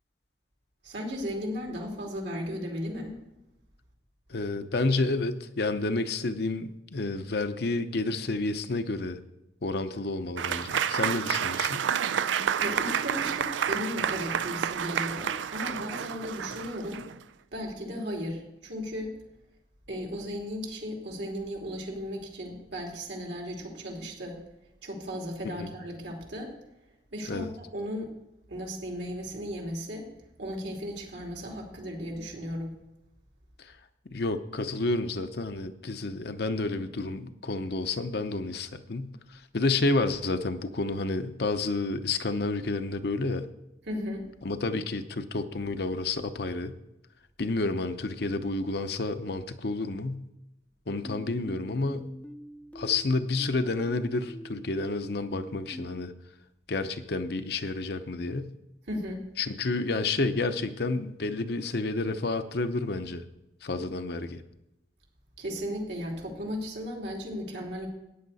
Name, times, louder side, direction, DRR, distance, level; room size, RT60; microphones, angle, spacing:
voice 1, 0.8-3.2 12.6-17.0 17.5-19.1 19.9-24.4 24.8-26.5 27.1-28.1 28.5-30.1 30.4-32.8 43.9-44.2 58.9-59.2 65.4-67.9, equal, 70° right, 0 dB, 3.1 m, -35 dB
voice 2, 4.3-9.2 9.6-11.8 25.6-25.7 27.3-27.5 33.6-33.8 34.1-43.5 44.4-46.7 47.4-50.2 50.9-52.1 52.7-56.1 56.7-58.5 59.4-63.2 63.6-64.4, left 3 dB, 60° left, 8 dB, 0.7 m, -30 dB
Applause / Crowd, 10.4-17.2, right 8 dB, 85° right, 0.4 m, -29 dB
sound 1, 51.0-56.1, equal, 10° left, 0.5 m, -45 dB
14.0 x 9.5 x 4.1 m, 0.91 s
head